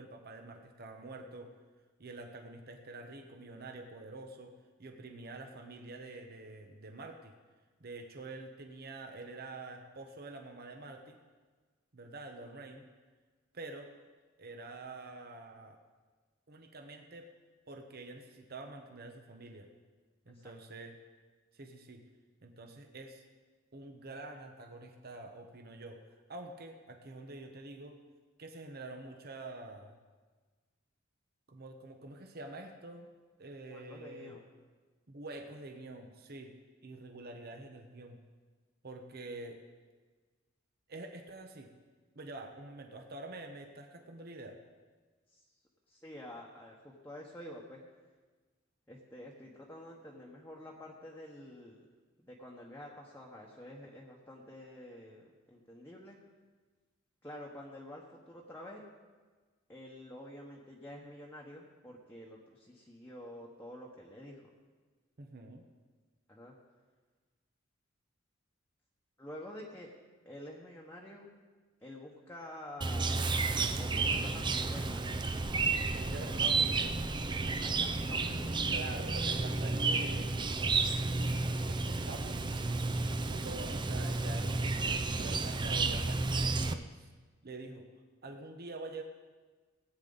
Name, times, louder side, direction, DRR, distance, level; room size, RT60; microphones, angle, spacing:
voice 1, 0.0-1.5 2.0-4.5 4.8-7.3 7.8-11.2 11.9-12.8 13.5-13.9 14.4-15.8 16.5-17.3 17.7-19.7 20.3-21.0 21.5-22.0 22.4-23.2 23.7-26.0 26.3-28.0 28.4-30.0 31.5-33.1 33.4-34.5 35.1-36.5 36.8-38.2 38.8-39.6 40.9-41.7 42.1-44.6 65.2-65.6 75.9-77.1 78.7-80.4 81.2-82.4 83.3-87.1 87.4-87.9 88.2-89.0, right 2 dB, 50° right, 4 dB, 1.0 m, -47 dB
voice 2, 33.7-34.4 45.3-45.4 45.9-47.8 48.9-51.8 52.2-56.2 57.2-58.8 59.7-64.5 66.3-66.6 69.2-69.9 70.2-71.3 71.8-73.4 73.8-75.1 77.6-78.7, left 1 dB, 10° left, -3 dB, 1.1 m, -49 dB
Chirp tweet, 72.8-86.7, right 3 dB, 25° right, 0.5 m, -32 dB
17.5 x 8.9 x 4.0 m, 1.4 s
head